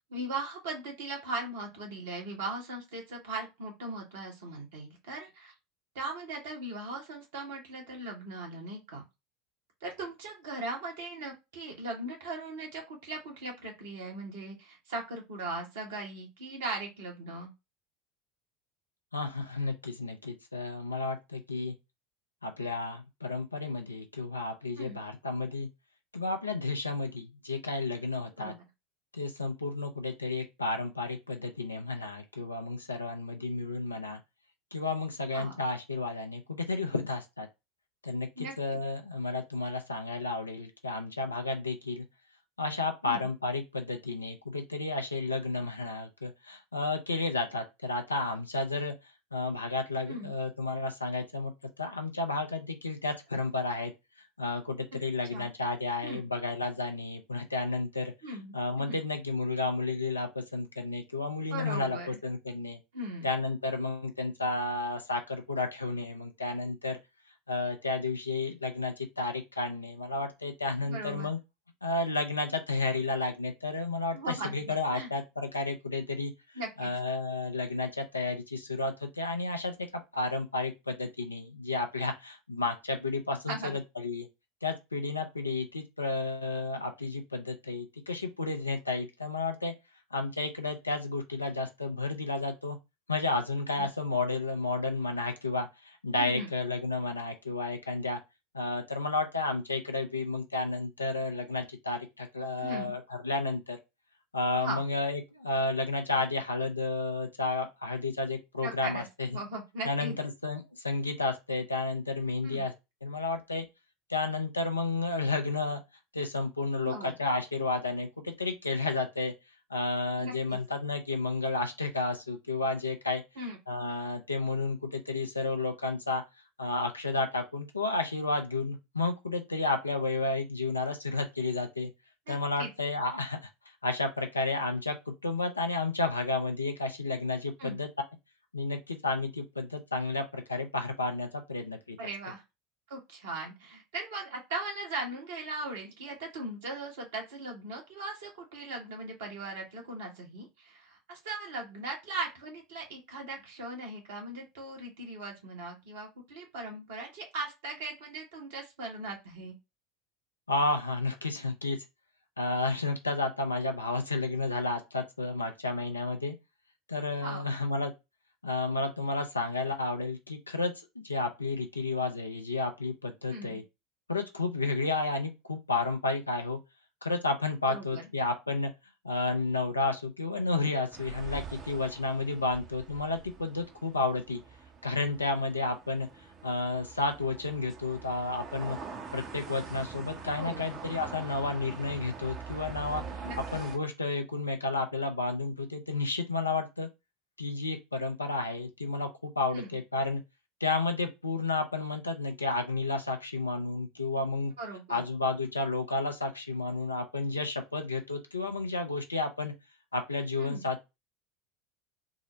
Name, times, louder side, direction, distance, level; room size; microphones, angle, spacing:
voice 1, 0.1-5.5 5.9-9.0 9.8-17.5 24.8-25.0 28.4-28.6 35.3-35.6 38.4-38.8 43.0-43.3 50.1-50.3 54.9-55.0 55.3-55.5 56.0-56.2 58.2-59.0 61.5-62.2 62.9-63.3 70.8-71.3 74.1-75.1 76.5-76.9 83.5-83.8 93.8-93.9 96.1-96.5 102.6-103.0 104.6-104.8 108.6-109.1 109.3-110.1 112.4-112.7 116.8-117.1 120.2-120.6 123.4-123.6 132.3-132.7 137.6-137.8 142.0-142.4 142.9-159.6 167.2-167.4 173.3-173.6 177.7-178.1 190.4-190.6 193.0-193.4 199.5-199.8 204.6-205.0 210.4-210.6, right 2 dB, 65° right, 1.2 m, -39 dB
voice 2, 19.1-21.7 22.4-25.7 26.1-28.5 29.1-34.2 34.7-37.5 38.0-42.1 42.6-49.0 49.3-51.5 51.8-53.9 54.4-58.1 58.5-62.8 63.2-67.0 67.5-71.4 71.8-76.3 76.8-84.3 84.6-89.7 90.1-92.8 93.1-98.2 98.5-103.8 104.3-109.4 109.8-112.7 113.0-113.7 114.1-115.8 116.1-119.3 119.7-123.2 123.7-126.2 126.6-131.9 132.3-133.4 133.8-137.9 138.5-142.0 160.5-161.8 162.4-166.3 166.9-167.9 168.4-173.6 174.1-176.6 177.0-178.7 179.0-184.4 184.8-186.1 186.4-188.8 189.1-193.0 193.5-196.9 197.4-200.2 200.6-204.5 204.9-209.5 209.9-210.8, left 3 dB, 85° left, 0.6 m, -32 dB
sound 1, 180.9-193.8, right 6 dB, 40° right, 0.7 m, -44 dB
3.7 x 2.1 x 3.8 m
figure-of-eight pair, 75°, 0 cm